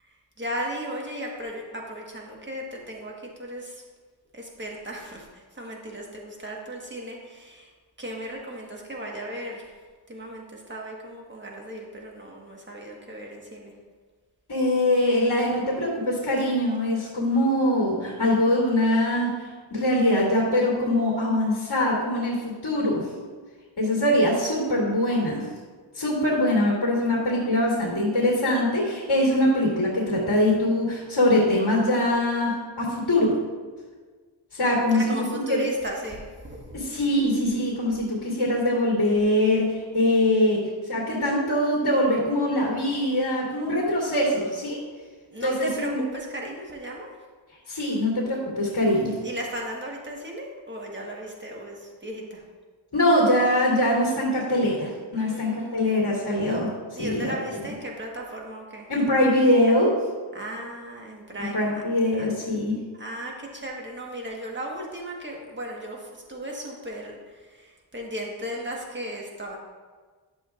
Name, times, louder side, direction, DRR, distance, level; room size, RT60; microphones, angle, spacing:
voice 1, 0.4-3.1 3.4-3.6 4.3-5.2 5.6-7.2 8.0-9.6 10.1-10.4 10.7-13.7 34.9-36.2 36.5-36.6 45.3-47.1 49.2-51.8 52.0-52.2 55.1-56.0 57.0-58.8 60.3-61.6 62.2-62.3 63.0-63.3 63.6-66.0 66.3-67.2 67.9-69.6, right 1 dB, 25° right, -1 dB, 1.4 m, -35 dB
voice 2, 14.5-19.3 19.7-23.1 23.8-25.4 25.9-33.4 34.5-35.7 36.7-40.6 40.9-44.8 45.4-46.0 47.7-49.1 52.9-56.7 57.0-57.7 58.9-59.9 61.4-62.8, left 1 dB, 55° left, -5 dB, 2.5 m, -23 dB
11.0 x 7.0 x 2.4 m, 1.5 s
wide cardioid pair, 105°, 47 cm